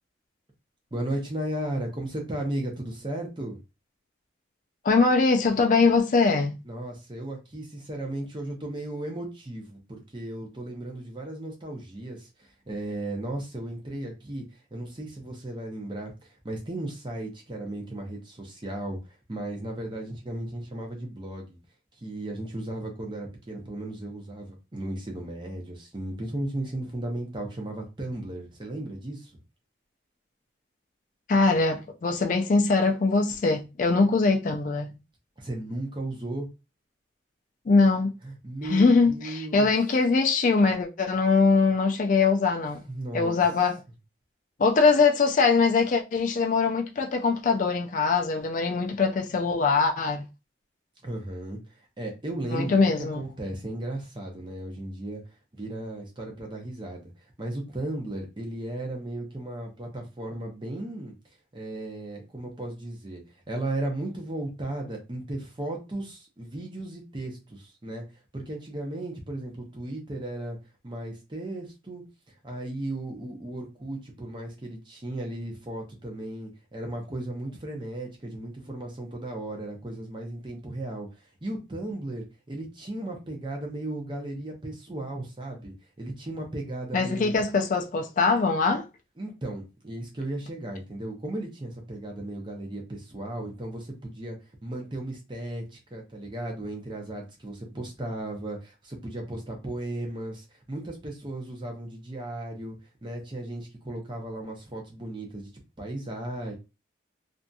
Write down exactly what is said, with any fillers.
Boa noite, Nayara. Como você tá, amiga? Tudo certo? Oi, Maurício, eu tô bem, e você? Nossa, eu aqui, sinceramente, hoje eu tô meio emotivo, porque eu tô lembrando de várias nostalgias. É, nossa, eu entrei aqui, eu não sei se você vai lembrar, mas tem um site que era meio que uma rede social, mas na verdade antigamente a gente chamava de blog, que a gente usava quando era pequeno, pelo menos eu usava no ensino médio, assim, principalmente no ensino fundamental, que chamava Tumblr. Você lembra disso? Cara, vou ser bem sincera com você. Eu nunca usei Tumblr. Você nunca usou? Não. Meu Eu lembro que Deus! existiu, mas eu não, não cheguei a usar, não. Eu usava Nossa. outras redes sociais, mas é que a gente demorou muito para ter computador em casa, eu demorei muito para ter celular, Aham. É, eu muito lembro o que que mesmo. acontece, é engraçado, né? Hoje em dia vira história para dar risada. Mas o Tumblr, ele era meio que uma plataforma bem, é, como eu posso dizer, ela era muito voltada em ter fotos, vídeos e textos, né? Porque antigamente, por exemplo, o Twitter era mais texto, aí o, o, o Orkut, por mais que ele tinha ali foto também, era uma coisa muito frenética, de muita informação toda hora, era coisas mais em tempo real. E o Tumblr, ele tinha uma pegada meio galeria pessoal, sabe? Ele tinha uma pegada Mas o que que meio. as pessoas postavam lá? Então, é isso que eu ia chegar, entendeu? Como ele tinha essa pegada meio galeria pessoal, então você podia manter uma estética, tá ligado? Entre as artes que você postava, você podia postar poemas, muitas pessoas usavam de diário, né? Tinha gente que colocava lá umas fotos bonitas de tipo paisagem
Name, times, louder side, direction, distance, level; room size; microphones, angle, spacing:
voice 1, 0.9-3.6 6.6-14.4 14.7-21.6 22.0-29.3 35.4-36.5 38.2-39.7 42.9-43.4 51.0-51.6 52.0-55.2 55.5-57.1 57.4-61.1 61.5-63.2 63.5-68.0 68.3-70.6 70.8-81.1 81.4-87.3 89.2-105.5 105.8-106.6, right 1 dB, 25° right, 0.6 m, -35 dB
voice 2, 4.8-6.6 31.3-35.0 37.7-38.1 38.6-42.8 43.1-43.8 44.6-50.2 52.5-53.3 86.9-88.8, left 4 dB, 40° left, 0.3 m, -22 dB
2.7 x 2.5 x 2.3 m
head